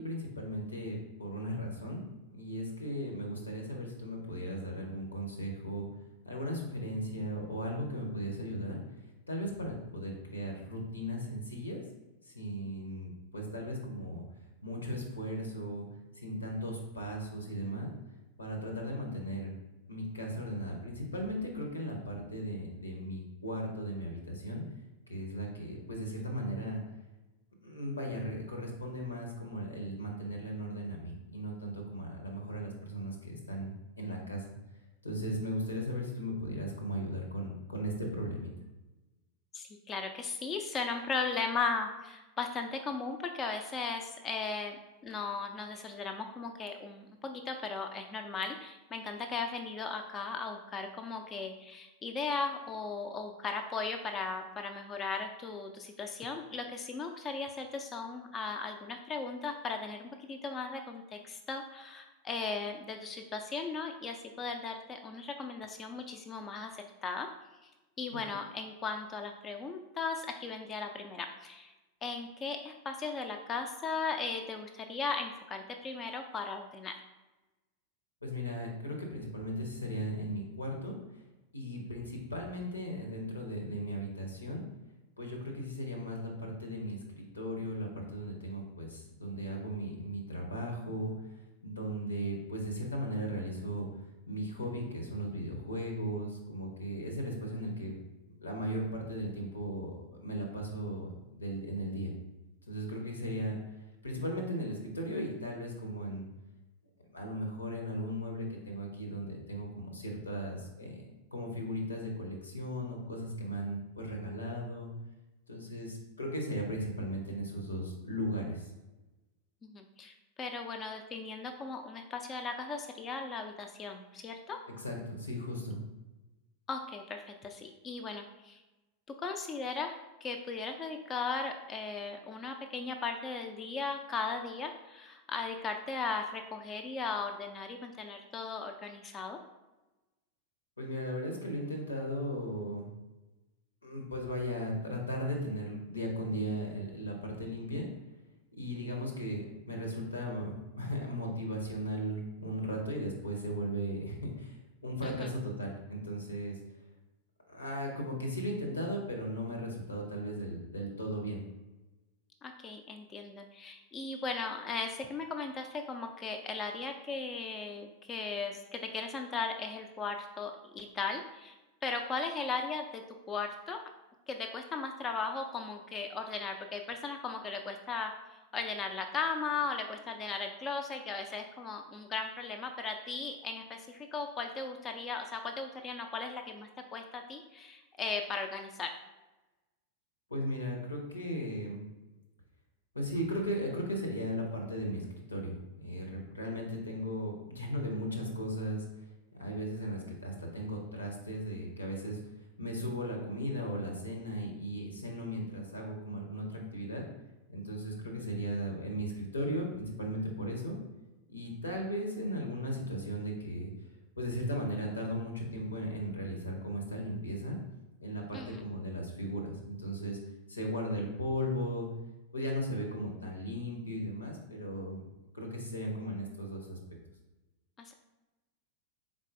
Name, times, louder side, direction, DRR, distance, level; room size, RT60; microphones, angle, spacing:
voice 1, 0.0-2.0 2.3-5.9 6.2-8.8 9.3-11.8 12.3-14.2 14.6-15.9 16.2-17.9 18.4-19.5 19.9-24.6 25.1-26.8 27.6-34.4 35.0-38.5 68.1-68.4 78.2-81.0 81.5-84.6 85.2-91.1 91.6-93.9 94.3-98.0 98.3-102.1 102.7-103.6 104.0-106.3 107.1-111.0 111.3-114.9 115.5-118.7 124.8-125.8 140.8-142.9 143.8-147.9 148.6-154.6 154.8-156.6 157.5-161.4 190.3-191.8 192.9-198.8 199.4-202.2 202.6-207.0 207.5-210.8 211.3-213.7 214.2-217.6 218.0-220.2 220.5-221.9 222.3-225.0 225.3-226.8, equal, 75° left, 2 dB, 0.8 m, -37 dB
voice 2, 39.5-44.8 45.0-67.3 67.6-67.7 68.0-71.7 72.0-77.0 119.6-124.6 126.7-128.6 129.2-139.4 155.0-155.3 162.4-171.6 171.8-173.0 173.3-173.8 174.3-188.9 218.3-218.6 227.8-227.9, left 4 dB, 25° left, 4 dB, 0.3 m, -37 dB
3.9 x 3.7 x 2.5 m, 1.1 s
figure-of-eight pair, 90°, 0 cm